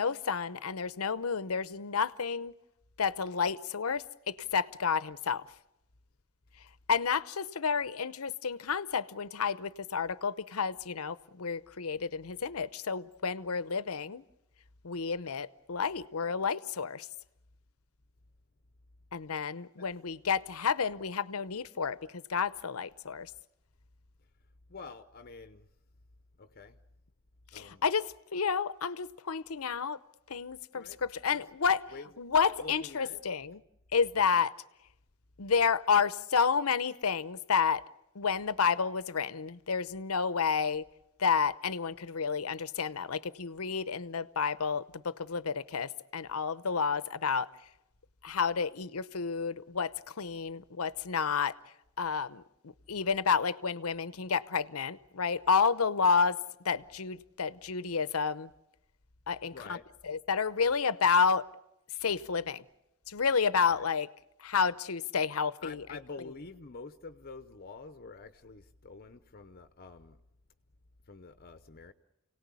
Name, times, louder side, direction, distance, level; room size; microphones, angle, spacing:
voice 1, 0.0-2.5 3.0-5.4 6.9-14.2 14.8-17.1 19.1-23.3 27.5-28.0 28.3-30.0 30.3-31.8 32.2-33.6 33.9-34.5 35.4-37.8 38.2-40.8 41.2-47.5 48.2-49.9 50.2-51.5 52.0-52.4 52.9-56.4 56.6-58.5 59.3-59.8 60.0-61.4 62.0-62.6 63.1-64.1 64.4-65.9, left 5 dB, 85° left, 0.8 m, -30 dB
voice 2, 24.7-25.7 26.4-26.7 27.5-27.8 30.7-31.0 31.3-31.5 31.9-32.2 32.5-33.2 34.1-34.4 59.5-59.8 63.7-63.9 65.6-70.2 71.1-71.9, left 4 dB, 45° left, 0.9 m, -47 dB
29.0 x 18.0 x 8.4 m
head